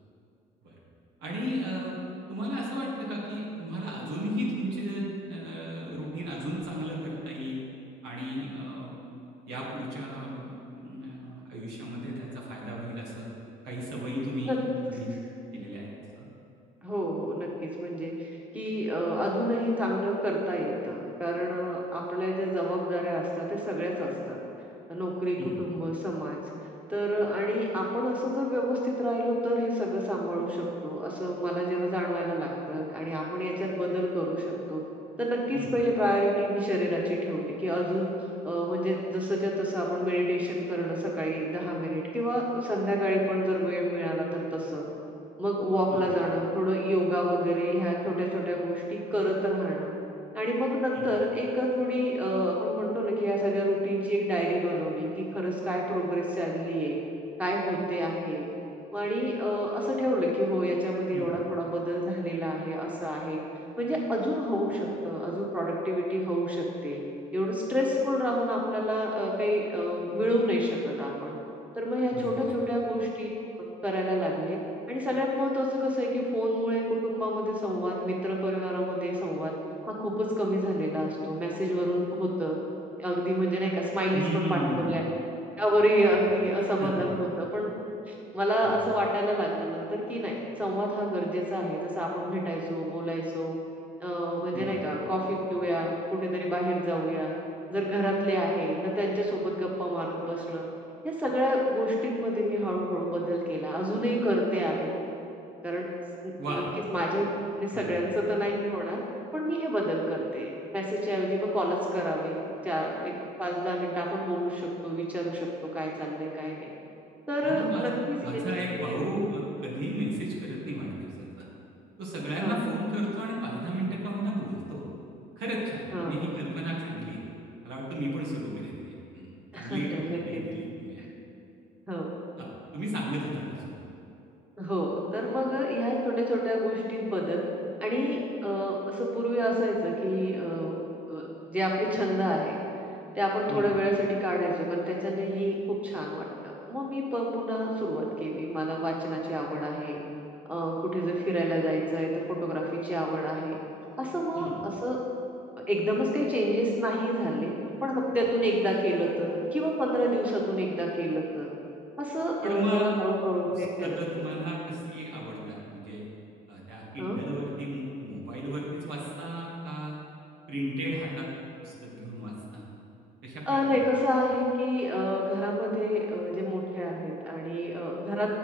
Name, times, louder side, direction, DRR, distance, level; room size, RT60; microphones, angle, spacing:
voice 1, 1.2-2.0 2.3-7.6 8.0-9.0 9.5-13.3 13.6-15.2 15.5-16.3 25.4-25.6 35.5-35.7 45.9-46.0 50.9-51.1 61.1-61.3 72.1-72.4 84.1-84.9 86.8-87.0 88.6-88.7 94.5-94.7 106.4-106.6 107.7-107.9 117.4-117.9 118.2-121.5 122.0-124.8 125.4-127.2 127.6-129.3 129.5-131.0 132.4-133.8 143.5-143.7 154.3-154.6 162.4-162.9 163.5-166.0 166.5-169.9 170.5-171.3 171.6-172.7 173.2-173.7, equal, 80° right, -4 dB, 2.1 m, -34 dB
voice 2, 16.8-18.3 18.5-24.4 24.9-26.4 26.9-34.8 35.2-38.1 38.4-44.9 45.4-49.9 50.3-57.0 57.4-58.4 58.9-63.4 63.8-67.0 67.3-71.4 71.7-73.3 73.6-74.6 74.9-79.5 79.8-82.6 83.0-85.0 85.6-87.7 88.1-93.6 94.0-97.3 97.7-100.7 101.0-104.9 105.6-105.9 106.2-106.6 106.9-107.3 107.6-109.0 109.3-115.5 115.7-116.7 117.3-118.4 118.8-118.9 122.4-122.8 125.9-126.4 129.5-130.4 131.0-131.1 131.9-132.2 134.6-137.4 137.8-142.6 143.1-150.0 150.5-153.6 154.0-155.0 155.7-157.5 157.8-161.5 162.0-164.3 167.0-167.2 173.5-178.4, equal, 10° right, -2 dB, 1.3 m, -29 dB
8.2 x 6.7 x 5.0 m, 2.7 s
cardioid pair, 110°, 17 cm